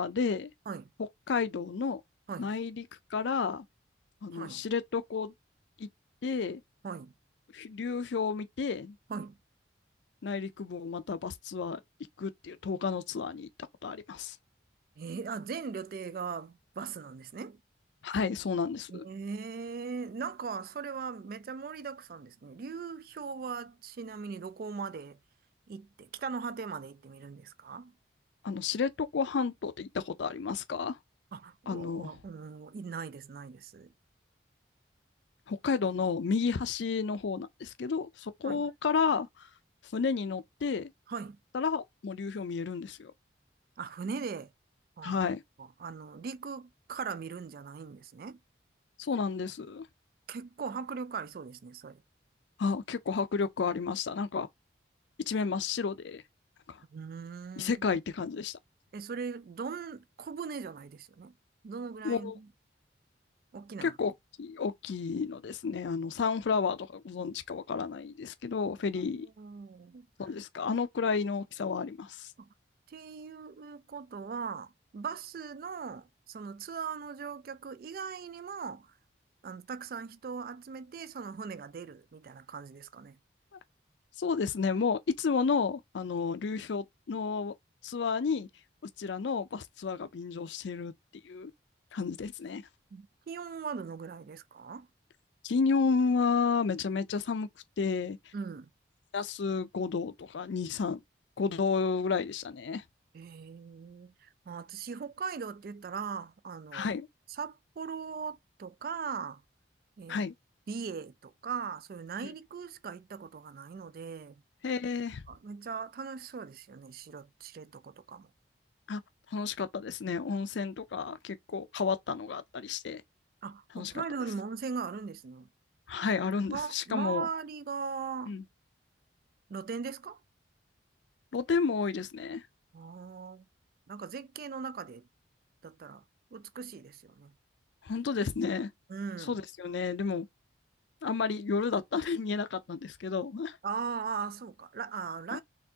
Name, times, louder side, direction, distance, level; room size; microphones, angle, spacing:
voice 1, 0.0-0.5 1.0-2.0 2.4-2.9 3.1-3.6 4.2-5.3 5.8-5.9 6.2-6.6 7.5-9.0 10.2-11.8 12.2-13.5 13.8-14.4 18.0-19.0 28.4-31.0 31.7-32.1 35.5-39.3 39.9-40.9 41.5-43.1 45.0-45.4 49.0-49.9 52.6-54.5 55.3-56.2 56.7-56.8 57.6-58.6 62.0-62.4 63.8-64.1 64.4-69.3 70.2-72.3 84.2-87.5 87.8-88.5 89.0-90.9 91.2-91.5 91.9-92.6 95.4-97.5 97.8-98.2 99.1-101.0 101.4-102.8 106.7-107.1 110.1-110.3 112.2-112.3 114.6-115.2 118.9-119.0 119.3-123.0 123.7-123.9 125.9-127.3 128.3-128.4 131.3-132.4 137.8-138.7 139.3-140.3 141.0-143.6 145.3-145.4, left 5 dB, 75° left, 0.4 m, -31 dB
voice 2, 4.3-4.6 6.8-7.1 9.1-9.4 15.0-17.6 18.9-25.2 25.7-27.9 31.3-33.9 38.4-38.6 41.1-41.4 43.8-44.5 45.0-45.2 45.6-48.4 50.3-52.0 56.9-57.8 58.9-61.3 61.6-62.5 63.5-64.0 69.1-70.1 72.4-72.5 72.9-78.9 79.4-83.2 92.9-94.9 98.3-98.7 103.1-106.9 107.3-109.4 110.0-110.2 110.7-114.4 115.3-118.3 123.4-125.5 126.5-128.4 129.5-130.2 132.7-133.4 133.9-135.1 135.6-136.0 136.3-137.3 138.9-139.4 143.6-145.4, right 5 dB, 50° right, 0.3 m, -39 dB
4.4 x 3.3 x 2.7 m
head